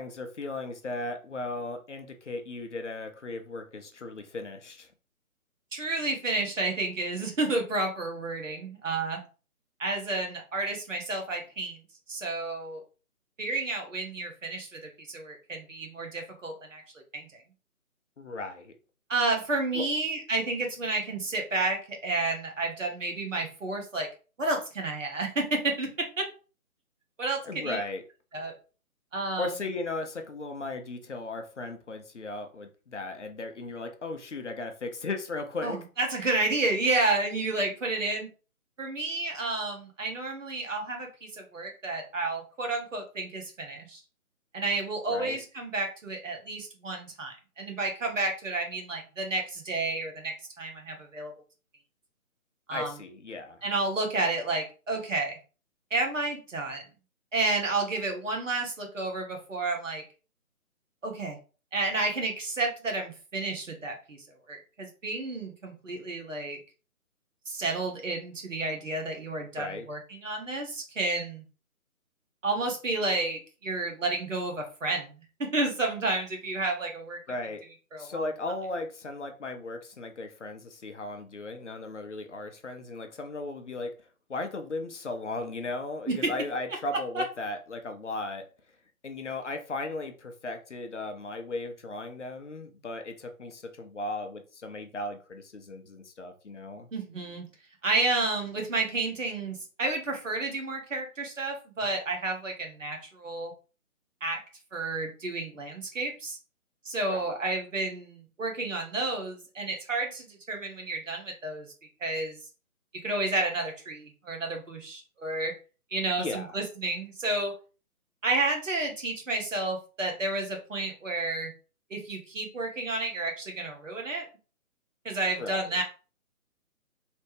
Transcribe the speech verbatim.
Or feelings that, well, indicate you that a creative work is truly finished. Truly finished, I think, is the proper wording. Uh, as an artist myself, I paint, so figuring out when you're finished with a piece of work can be more difficult than actually painting. Right. Uh, for Well, me, I think it's when I can sit back and I've done maybe my fourth, like, what else can I add? What else can you right. add? Or Um, say, you know, it's like a little minor detail our friend points you out with that, and they're and you're like, oh shoot, I gotta fix this real oh, quick. that's a good idea. Yeah, and you like put it in. For me, um, I normally I'll have a piece of work that I'll quote unquote think is finished, and I will Right. always come back to it at least one time. And by come back to it, I mean like the next day or the next time I have available to paint. I Um, see. Yeah. and I'll look at it like, okay, am I done? And I'll give it one last look over before I'm like, okay. And I can accept that I'm finished with that piece of work because being completely like settled into the idea that you are done Right. working on this can almost be like you're letting go of a friend sometimes if you have like a work you've been Right. doing for a So long like I'll time. like send like my works to like my friends to see how I'm doing. None of them are really artist friends, and like some of them will be like, "Why are the limbs so long?" You know, because I I had trouble with that like a lot, and you know I finally perfected uh, my way of drawing them, but it took me such a while with so many valid criticisms and stuff. You know. Mhm. I um with my paintings, I would prefer to do more character stuff, but I have like a natural act for doing landscapes. So Right. I've been working on those and it's hard to determine when you're done with those because you could always add another tree or another bush or you know some Yeah. glistening. So I had to teach myself that there was a point where if you keep working on it, you're actually going to ruin it because I've done Right. that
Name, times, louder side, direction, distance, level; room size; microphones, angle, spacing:
voice 1, 0.0-4.9 18.2-18.7 19.7-19.8 27.4-28.0 29.4-35.8 45.1-45.4 52.7-53.6 69.6-69.9 77.3-77.6 78.0-83.9 84.3-88.5 89.0-96.9 107.1-107.3 116.2-116.5 125.4-125.7, left 2 dB, 55° left, 0.6 m, -36 dB
voice 2, 5.7-9.2 9.8-11.8 12.1-12.8 13.4-16.8 17.1-17.4 19.1-24.1 24.4-26.3 27.2-27.8 28.3-28.5 29.1-29.5 35.6-38.3 38.8-44.0 44.5-51.3 52.7-52.9 53.6-55.4 55.9-56.8 57.3-60.0 61.0-61.4 61.7-64.2 64.5-66.6 67.5-71.4 72.4-75.1 75.4-77.2 77.9-78.3 86.1-86.3 87.1-87.2 96.9-97.5 97.8-103.5 104.2-104.4 104.7-106.4 106.8-111.7 112.0-112.4 113.0-115.5 115.9-117.5 118.2-121.5 121.9-124.3 125.0-125.8, right 2 dB, 60° right, 1.1 m, -31 dB
3.3 x 2.1 x 3.0 m
figure-of-eight pair, 145°, 43 cm